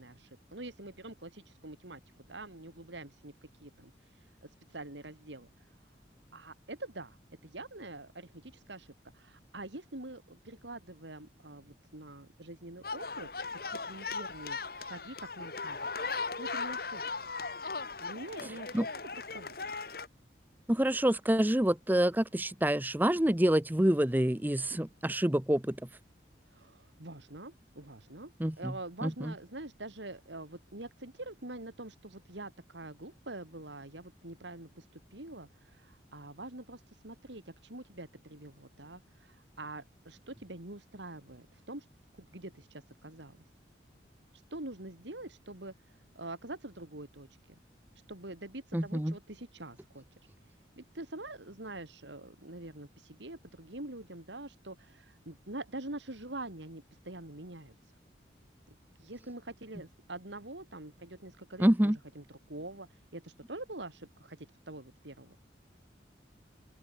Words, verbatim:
ошибка. Ну, если мы берем классическую математику, да, не углубляемся ни в какие там специальные разделы. А это да, это явная арифметическая ошибка. А если мы перекладываем а, вот на жизненный опыт, какие-то неверные шаги, как мы ну, ну хорошо, скажи, вот как ты считаешь, важно делать выводы из ошибок опытов? Важно, важно. Мгм, Э, мгм. Важно, знаешь, даже э, вот не акцентировать внимание на том, что вот я такая глупая была, я вот неправильно поступила, а важно просто смотреть, а к чему тебя это привело, да, а что тебя не устраивает в том, ш- где ты сейчас оказалась. Что нужно сделать, чтобы э, оказаться в другой точке, чтобы добиться того, Мгм. чего ты сейчас хочешь. Ведь ты сама знаешь, наверное, по себе, по другим людям, да, что на- даже наши желания, они постоянно меняются. Если мы хотели одного, там пройдет несколько лет, мы Мгм. уже хотим другого. И это что, тоже была ошибка, хотеть того вот первого?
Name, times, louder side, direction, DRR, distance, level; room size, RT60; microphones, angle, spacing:
voice 1, 0.0-2.0 2.3-3.3 3.6-5.7 6.3-15.9 16.2-17.3 18.0-18.8 19.1-19.6 26.5-41.9 42.1-43.4 44.5-47.3 48.1-50.0 50.8-57.7 58.7-65.4, right 2 dB, 85° right, 3.2 m, -45 dB
sound 1, 12.8-20.1, left 4 dB, 55° left, 2.5 m, -38 dB
voice 2, 20.7-25.8 28.4-28.7 29.0-29.1 48.7-49.1 61.6-62.0, right 1 dB, 10° right, 0.7 m, -27 dB
open air
head